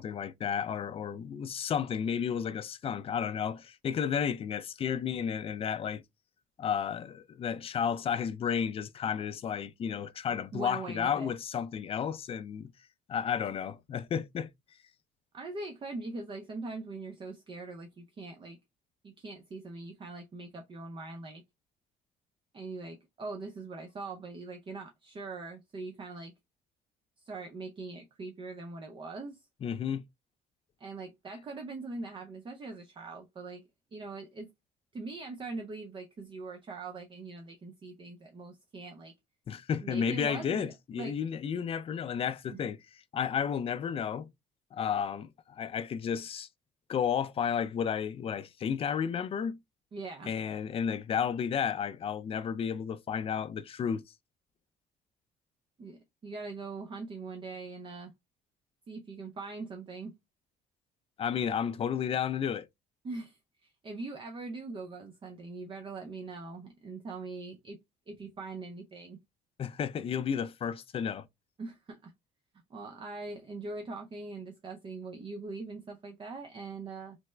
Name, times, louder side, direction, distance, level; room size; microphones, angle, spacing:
voice 1, 0.0-6.0 6.6-12.7 13.1-14.5 29.6-30.0 39.5-42.8 43.1-44.3 44.7-46.5 46.9-49.6 50.3-54.0 61.2-62.7 69.6-71.3, left 7 dB, 35° left, 0.4 m, -32 dB
voice 2, 10.5-11.3 15.3-18.6 19.0-21.4 22.5-26.3 27.2-29.4 30.8-33.6 33.9-34.5 34.9-39.1 39.8-41.2 42.5-42.6 49.9-50.3 55.8-58.1 58.9-60.1 63.0-67.8 68.1-69.2 71.6-72.1 72.7-77.2, right 3 dB, 30° right, 0.5 m, -42 dB
3.3 x 2.0 x 3.2 m
cardioid pair, 110°, 17 cm